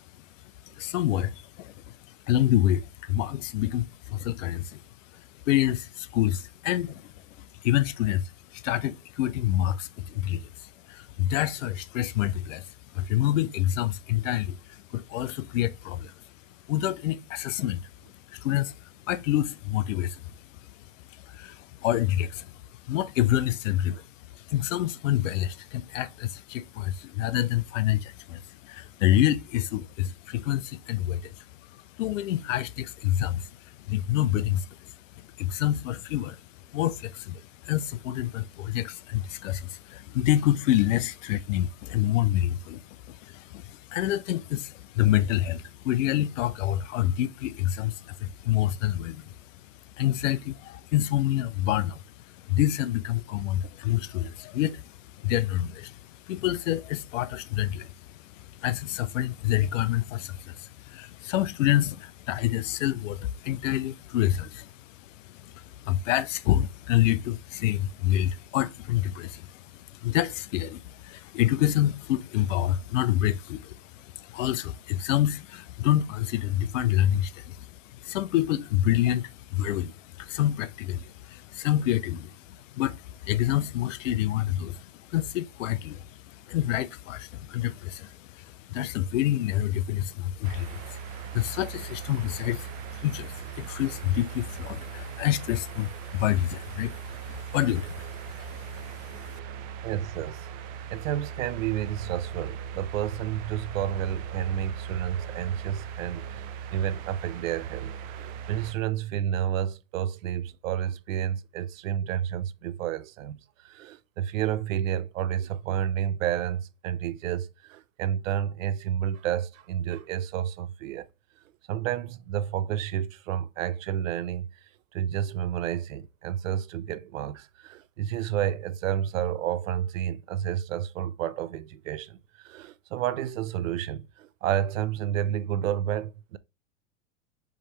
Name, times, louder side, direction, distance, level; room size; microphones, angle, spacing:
voice 1, 0.7-2.0 2.3-4.8 5.1-16.1 16.7-17.9 18.3-20.4 21.1-24.1 24.3-31.5 32.0-36.5 36.7-49.4 50.0-99.3, left 13 dB, 70° left, 0.6 m, -28 dB
sound 1, 90.4-108.7, right 8 dB, 25° right, 0.3 m, -39 dB
voice 2, 99.8-100.5 100.9-121.1 121.7-136.4, right 10 dB, 75° right, 0.6 m, -30 dB
4.9 x 3.2 x 2.9 m
hypercardioid pair, 125°, 40 cm